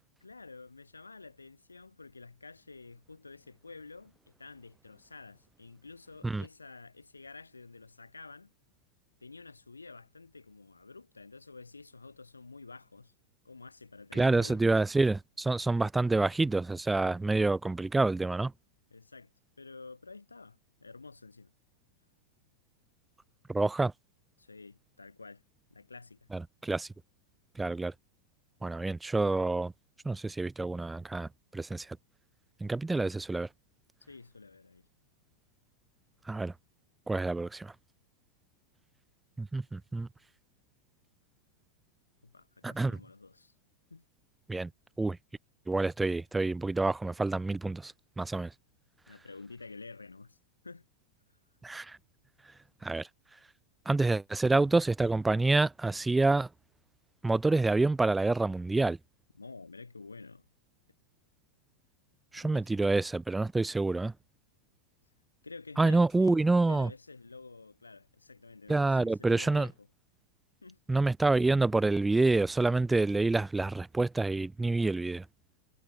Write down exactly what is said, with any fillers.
Claro, me llamaba la atención porque las calles justo de ese pueblo estaban destrozadas. E incluso Mm, esa, ese garage de donde los sacaban tenía una subida bastante como abrupta. Entonces vos decís, esos autos son muy bajos. ¿Cómo hace para tener claro, esa eso te iba a velocidad? decir. Son, son bastante bajitos, o sea, es medio complicado el tema, ¿no? Exacto. Pero, pero ahí estaba. Hermoso encima. Roja, Sí, tal cual. La clásica. claro, clásico. Claro, claro. Bueno, bien, yo, yo no sé si he visto alguna acá presencial. En Capital a veces suele haber. Sí, suele haber ahí. A ver, ¿cuál es la próxima? Upa, acá empatamos los dos. Bien. Uy, igual estoy, estoy un poquito abajo, me faltan mil puntos, más o menos. Una preguntita que le erre nomás. A ver. Antes de hacer autos, esta compañía hacía motores de avión para la guerra mundial. No, mirá qué bueno. Yo me tiro esa, pero no estoy seguro, ¿eh? Creo que es Ay, no, Lotus. uy, no. Ese es el logo, claro, exactamente. Debe ser Claro, Lotus pero yo no, Aeronáutico. no me estaba guiando por el video, solamente leí las, las respuestas y ni vi el video.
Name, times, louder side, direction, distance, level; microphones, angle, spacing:
voice 1, 0.2-8.5 9.2-13.1 13.4-14.6 18.9-19.3 19.6-21.5 24.4-25.4 25.7-26.3 34.0-34.9 42.2-43.5 43.9-44.0 49.1-50.4 50.6-50.9 59.4-60.5 62.4-62.7 65.4-66.4 66.7-69.9 70.6-70.8, left 3 dB, 80° left, 6.4 m, -50 dB
voice 2, 14.1-18.5 23.5-23.9 26.3-26.9 27.6-27.9 28.6-29.7 30.0-32.0 32.6-33.5 36.3-36.5 37.1-37.7 39.4-40.1 42.6-43.0 44.5-44.7 45.0-45.2 45.7-48.5 51.6-52.0 52.8-53.1 53.9-56.5 57.2-59.0 62.3-64.1 65.8-66.9 68.7-69.7 70.9-75.2, right 3 dB, 10° right, 0.7 m, -27 dB
figure-of-eight pair, 90°, 0 cm